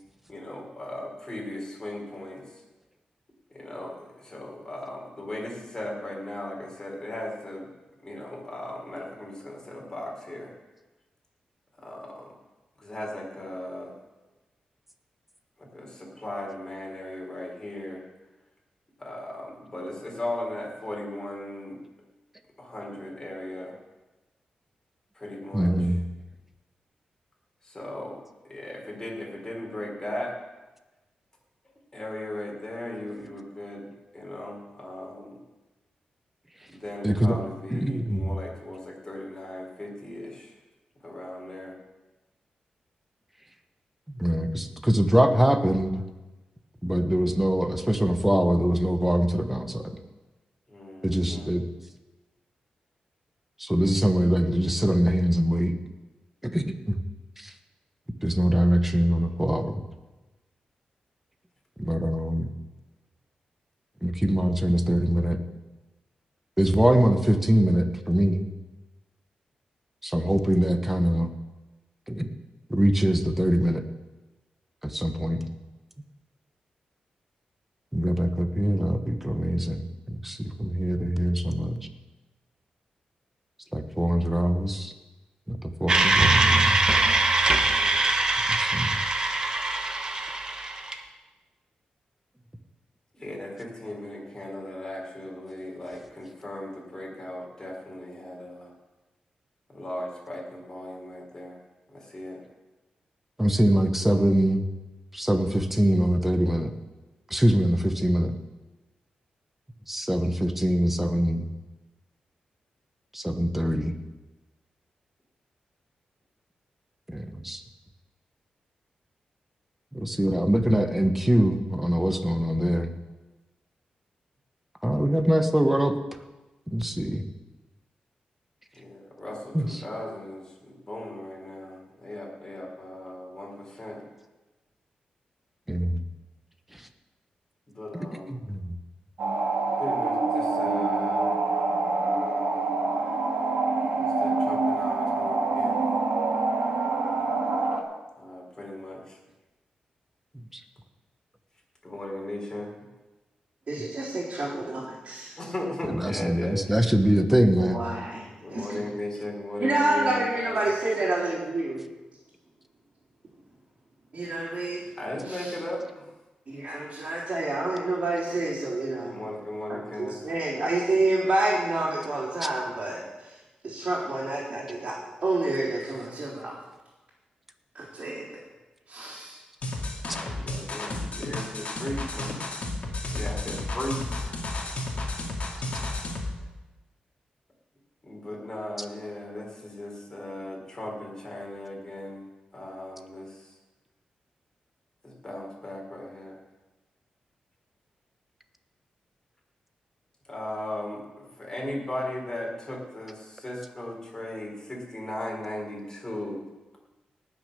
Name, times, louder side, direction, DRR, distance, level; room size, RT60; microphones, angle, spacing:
voice 1, 0.3-2.4 3.5-7.7 8.0-10.5 11.8-12.3 12.8-13.9 15.6-18.0 19.0-21.8 22.6-23.7 25.1-25.7 27.6-28.2 28.5-30.4 31.9-33.9 34.1-35.4 36.7-40.5 41.0-41.8 50.7-51.5 93.1-98.7 99.7-101.6 101.9-102.4 128.7-134.0 137.7-138.4 139.8-141.3 144.0-145.8 148.2-149.2 151.8-152.7 155.4-156.7 158.4-160.7 165.0-166.1 168.3-168.4 169.0-170.2 180.1-182.4 183.1-184.3 188.0-192.2 192.5-193.5 195.0-196.4 200.3-206.4, left 1 dB, 20° left, -1 dB, 4.2 m, -37 dB
voice 2, 25.5-26.0 37.0-37.4 37.7-38.3 44.1-45.9 46.8-49.9 51.0-51.6 53.6-55.7 56.4-57.0 57.4-57.5 58.2-59.8 61.8-62.5 64.0-65.4 66.6-68.5 70.0-71.3 72.1-72.3 72.7-73.8 74.8-75.4 77.9-81.8 83.7-84.9 85.5-86.8 88.5-88.9 103.4-104.6 105.1-106.7 107.3-108.4 109.9-111.5 113.1-114.0 117.1-117.6 119.9-122.9 124.8-125.9 126.7-127.2 129.5-129.8 135.7-136.0 138.3-138.8 150.5-150.6 155.9-157.8, equal, 5° right, 7 dB, 1.2 m, -23 dB
sound 1, 85.9-90.9, right 2 dB, 30° right, 1.3 m, -22 dB
sound 2, 139.2-147.8, right 3 dB, 75° right, 1.9 m, -26 dB
voice 3, 153.7-155.4 157.6-158.9 159.6-161.8 164.1-164.8 165.2-165.5 166.5-169.2 169.7-173.4 173.6-176.6 177.7-178.4 178.9-179.4, right 2 dB, 45° right, -9 dB, 3.9 m, -28 dB
sound 3, 179.6-186.3, left 2 dB, 50° left, 2.5 m, -32 dB
18.5 x 6.4 x 6.8 m, 1.1 s
wide cardioid pair, 105°, 3 cm